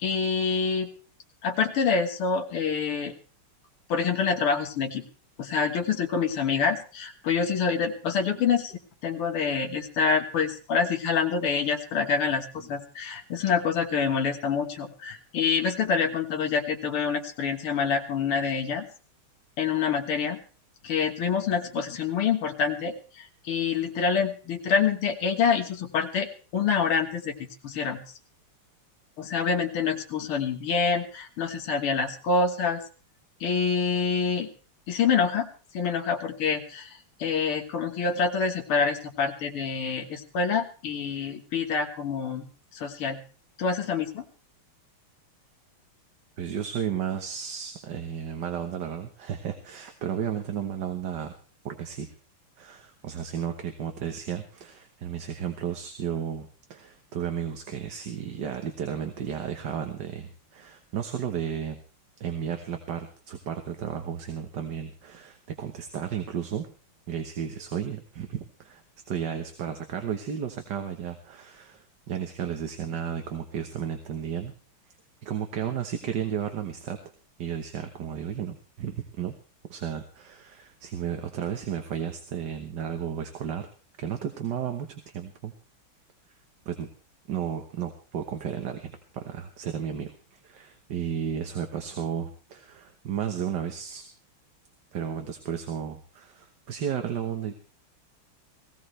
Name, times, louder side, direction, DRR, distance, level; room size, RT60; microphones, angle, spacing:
voice 1, 0.0-0.9 1.4-3.1 3.9-5.0 5.4-8.7 9.0-18.9 19.6-20.4 20.8-28.0 29.2-32.8 33.4-34.5 34.9-35.5 35.7-43.2 43.6-44.2, left 5 dB, 75° left, 3 dB, 2.4 m, -26 dB
voice 2, 46.4-51.3 51.7-52.1 52.6-61.8 62.2-66.7 67.1-68.8 69.1-74.5 75.2-77.0 77.4-79.4 79.7-83.7 84.0-85.5 86.7-86.9 87.3-94.1 94.9-97.5, right 8 dB, 55° right, 6 dB, 1.7 m, -33 dB
19.0 x 16.0 x 3.3 m, 0.38 s
omnidirectional pair, 2.4 m